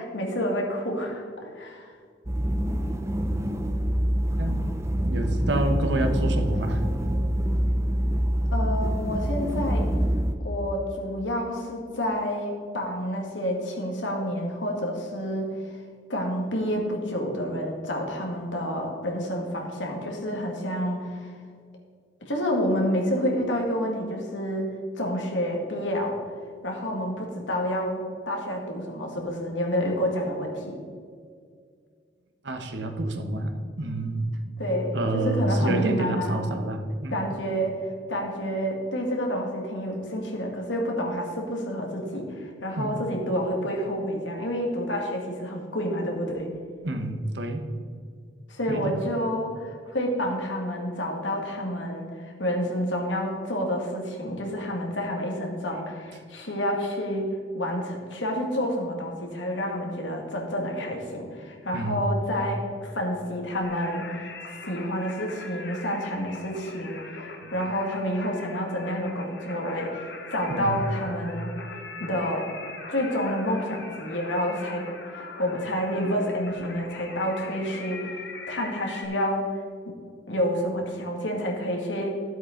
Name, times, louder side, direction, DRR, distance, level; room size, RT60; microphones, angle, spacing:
voice 1, 0.0-1.9 8.5-9.9 10.4-15.8 16.1-21.4 22.2-24.7 25.0-26.1 26.6-30.8 34.6-36.5 37.1-37.7 38.1-46.5 48.5-57.3 57.5-64.3 64.7-71.5 72.0-72.5 72.9-79.6 79.8-79.9 80.3-82.1, equal, 80° left, 1 dB, 2.3 m, -29 dB
sound 1, 2.3-10.4, equal, 15° right, 0.7 m, -25 dB
voice 2, 5.0-7.3 32.4-34.4 34.9-37.2 42.8-42.9 46.8-47.6 48.7-49.0 61.7-62.0 70.5-70.9, right 1 dB, 70° right, 5 dB, 1.2 m, -28 dB
Singing, 63.6-79.0, left 3 dB, 60° left, 1.6 m, -41 dB
13.5 x 7.9 x 4.0 m, 2.1 s
head